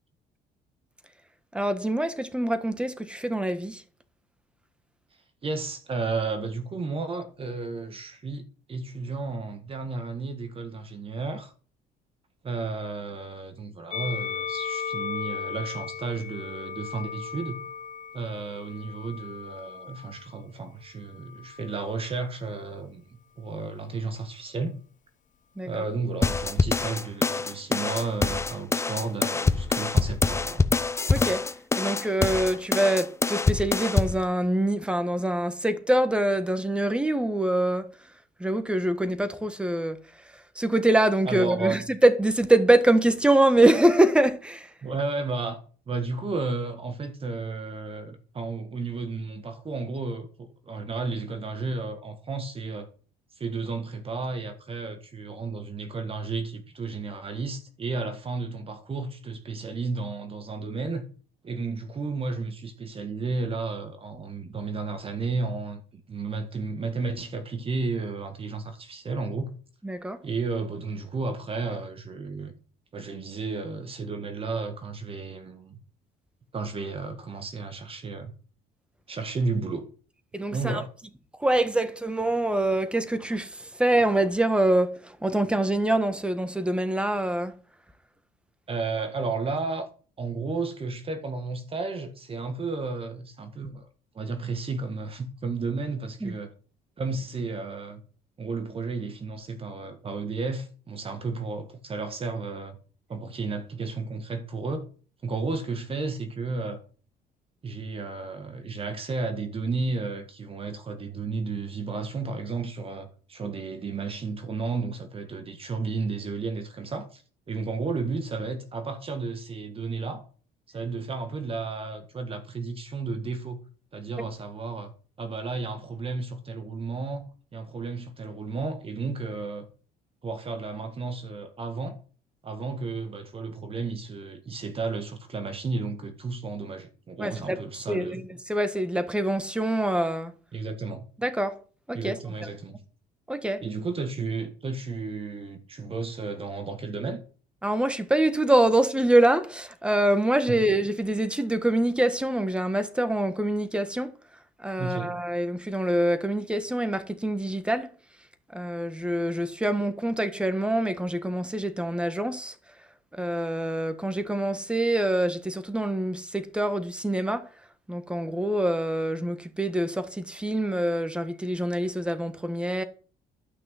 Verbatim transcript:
Alors dis-moi, est-ce que tu peux me raconter ce que tu fais dans la vie? Yes, euh, bah, du coup, moi, euh, je suis étudiant en dernière année d'école d'ingénieur. Euh, donc voilà, euh, si je finis, euh, là, je suis en stage de, de fin d'études euh, au niveau de, euh, enfin, je travaille, enfin, je, je fais de la recherche euh, pour euh, l'intelligence artificielle. D'accord. Euh, donc voilà, j'ai un petit stage de, de six mois euh, à Oxford euh, jusqu'au fin septembre. Ok. Et donc euh, tu vas te spécialiser dans un, ni- enfin, dans un secteur de- d'ingénierie ou euh, j'avoue que je connais pas trop ce, ce côté-là, donc euh, Alors, euh, c'est peut-être c'est peut-être bête comme question, hein, mais Ouais, ouais, bah, bah du coup, euh, en fait, euh, enfin, au, au niveau de mon parcours, en gros, euh, pour- en général, les écoles d'ingé euh, en France, c'est euh, tu fais deux ans de prépa et après, euh, tu rentres dans une école d'ingé qui est plutôt généraliste et à la fin de ton parcours, tu te spécialises dans, dans un domaine. Et donc, du coup, moi, je me suis spécialisé là, euh, en- dans mes dernières années en mathé- mathématiques appliquées et euh, intelligence artificielle, en gros. d'accord. Et euh, bah, donc, du coup, après, euh, je, moi, je vais viser euh, ces domaines-là euh, quand je vais, quand je vais euh, commencer à chercher, euh, chercher du boulot. Et donc Donc ça voilà. implique quoi exactement? Euh, qu'est-ce que tu fais, on va dire, euh, en tant qu'ingénieur dans ce, dans ce domaine-là? euh Euh, alors là, en gros, ce que je fais pendant mon stage, c'est un peu, euh, c'est un peu, euh, on va dire précis comme, euh, comme domaine parce que comme c'est, euh, en gros, le projet il est financé par, euh, par E D F, bon, c'est un peu pour, pour que ça leur serve, euh, enfin, pour qu'il y ait une application concrète pour eux. Donc en gros, ce que je fais, c'est que euh, j'ai euh, j'ai accès à des données euh, qui vont être des données de vibration, par exemple, sur, euh, sur des, des machines tournantes. Donc, ça peut être des turbines, des éoliennes, des trucs comme ça. Et donc, en gros, le but, ça va être, à partir de ces données-là, ça va être de faire un peu de la, tu vois, de la prédiction de défaut. C'est-à-dire euh, savoir, euh, ah bah là, il y a un problème sur tel roulement, il y a un problème sur tel roulement. Et donc, euh, pouvoir faire de la maintenance euh, avant avant que bah, tu vois, le problème il se, il s'étale sur toute la machine et donc que tout soit endommagé. En Ouais, gros, c'est c'est de un la, peu ça le. c'est, c'est- ouais, c'est de la prévention. euh, Exactement. D'accord. Ok, c'est Exactement, intéressant. exactement. Ok. Et du coup, toi, tu, toi, tu, tu bosses dans, dans quel domaine? Alors moi, je suis pas du tout dans, dans ce milieu-là. Euh, moi, j'ai, j'ai fait des études de communication, donc j'ai un master en communication. Euh, Ok. et donc je suis dans le, la communication et marketing digital. Euh, je, je suis à mon compte actuellement, mais quand j'ai commencé, j'étais en agence. Euh, quand j'ai commencé, euh, j'étais surtout dans le secteur du cinéma. Donc en gros, euh, je m'occupais de sorties de films, euh, j'invitais les journalistes aux avant-premières.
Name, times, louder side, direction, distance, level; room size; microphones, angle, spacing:
voice 1, 1.5-3.8 25.6-25.7 31.1-31.5 31.7-37.9 38.4-40.0 40.5-44.7 69.8-70.2 80.3-80.8 81.4-87.5 96.2-96.4 137.2-137.6 137.9-138.2 138.5-140.3 141.2-141.6 141.9-142.5 143.3-143.6 147.6-154.1 154.6-157.9 158.5-162.5 163.1-167.5 167.9-172.8, right 1 dB, 5° right, 1.5 m, -25 dB
voice 2, 5.4-11.5 12.4-17.6 18.1-23.0 23.4-24.8 25.7-30.7 41.2-41.8 44.8-45.6 45.9-52.9 53.3-61.0 61.4-69.6 70.2-72.5 72.9-75.8 76.5-78.3 79.1-79.9 80.5-80.9 88.7-89.9 90.2-93.9 94.1-96.5 97.0-98.0 98.4-102.8 103.1-104.9 105.2-106.8 107.6-117.2 117.5-120.3 120.7-123.6 123.9-124.9 125.2-129.7 130.2-132.0 132.4-138.2 140.5-141.1 141.9-142.8 143.6-147.2 150.5-150.6 154.8-155.1, right 4 dB, 35° right, 1.7 m, -33 dB
Musical instrument, 13.9-20.3 21.1-22.1, left 7 dB, 50° left, 1.2 m, -36 dB
sound 1, 26.2-34.2, left 4 dB, 15° left, 0.6 m, -25 dB
12.0 x 6.1 x 7.7 m
cardioid pair, 110°, 17 cm